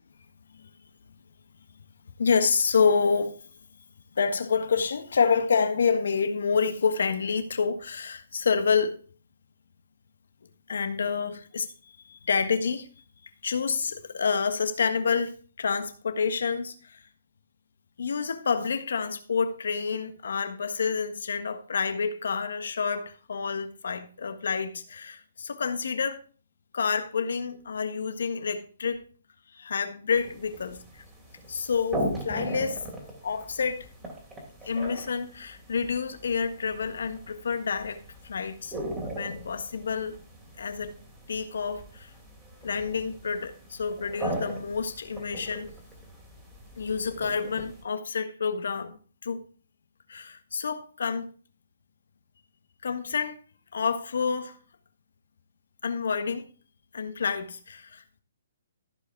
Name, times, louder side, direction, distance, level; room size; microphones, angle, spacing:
voice 1, 2.2-3.4 4.1-9.0 10.7-11.7 12.1-12.9 13.4-17.0 18.0-26.2 26.7-29.1 29.5-31.0 31.5-32.8 33.2-33.9 34.6-38.8 39.0-40.2 40.6-41.0 41.3-42.1 42.6-45.7 46.8-49.4 50.1-51.3 52.8-53.4 53.7-54.6 55.8-56.5 56.9-58.2, left 5 dB, 75° left, 1.5 m, -28 dB
sound 1, 30.1-47.8, right 1 dB, 10° right, 2.8 m, -39 dB
14.5 x 5.0 x 4.6 m
hypercardioid pair, 150°, 0 cm